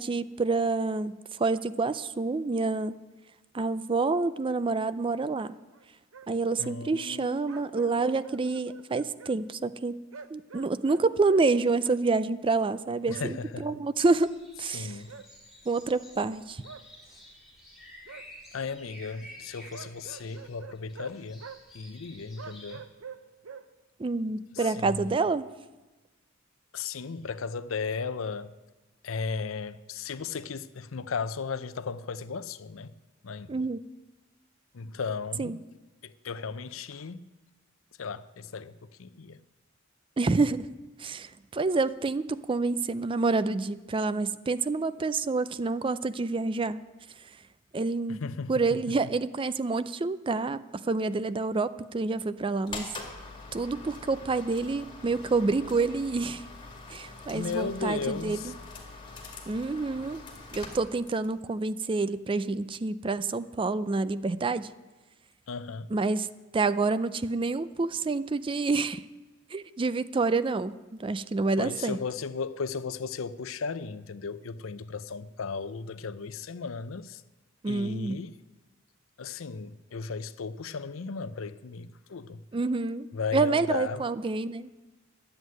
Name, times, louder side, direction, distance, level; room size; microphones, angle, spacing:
voice 1, 0.0-3.0 3.5-5.5 6.3-10.0 10.3-15.0 15.7-16.6 24.0-25.5 33.5-33.8 35.4-35.6 40.2-40.7 41.0-46.8 47.7-48.2 48.5-52.9 53.5-56.4 56.9-58.5 59.5-60.2 60.5-64.7 65.9-69.0 69.5-72.0 77.6-78.2 82.5-84.7, right 3 dB, 25° right, 0.4 m, -28 dB
sound 1, 5.7-5.8 6.1-6.3 7.5-9.3 10.1-11.5 11.8-12.0 13.1-13.3 15.1-15.3 16.6-16.8 18.0-18.3 19.7-21.1 21.4-21.6 22.4-23.6 24.5-24.8, right 6 dB, 90° right, 0.8 m, -46 dB
voice 2, 6.6-7.6 13.1-13.8 14.7-15.1 18.5-21.5 21.7-22.9 24.5-25.3 26.7-28.5 29.0-33.0 33.2-33.7 34.7-35.6 36.0-37.3 38.0-39.4 48.1-49.0 57.3-58.5 65.5-65.9 71.6-77.2 77.7-78.4 79.2-82.4 83.1-84.1, left 5 dB, 80° left, 0.6 m, -36 dB
sound 2, 14.1-22.8, left 1 dB, ahead, 2.8 m, -52 dB
sound 3, 52.7-61.4, left 3 dB, 25° left, 2.1 m, -44 dB
11.0 x 8.0 x 9.4 m
head